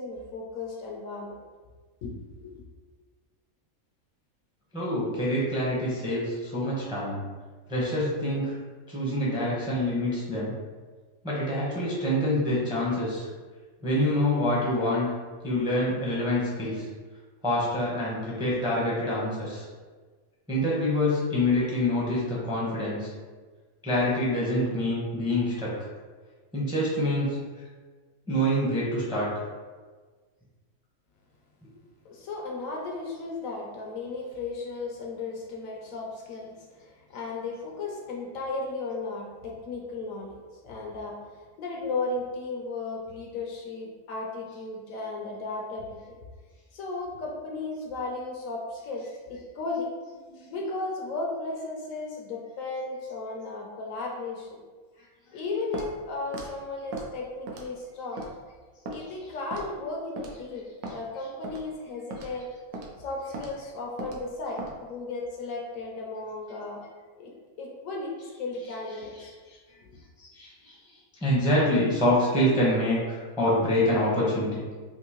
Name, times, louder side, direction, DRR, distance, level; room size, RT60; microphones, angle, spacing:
voice 1, 0.0-1.4 2.0-2.6 32.0-41.2 41.6-46.2 46.7-49.9 50.4-54.6 55.3-58.2 58.8-62.5 63.0-66.9 67.2-67.3 67.6-68.1 68.4-69.9, left 3 dB, 70° left, 0 dB, 0.9 m, -35 dB
voice 2, 4.7-7.2 7.7-8.5 8.9-10.5 11.2-13.3 13.8-15.1 15.4-16.9 17.4-19.6 20.5-23.1 23.8-25.7 26.5-27.3 28.3-29.3 70.2-70.7 71.2-74.6, left 1 dB, 5° right, -6 dB, 0.5 m, -26 dB
Walk footsteps, 55.7-55.9 56.3-56.5 56.9-57.1 57.5-57.8 58.2-58.3 58.9-59.0 59.5-59.7 60.2-60.4 60.8-61.0 61.4-61.6 62.1-62.3 62.7-62.9 63.3-63.5 64.0-64.2 64.6-64.8, right 2 dB, 75° right, 1.0 m, -37 dB
3.5 x 2.5 x 2.9 m, 1.4 s
omnidirectional pair, 1.5 m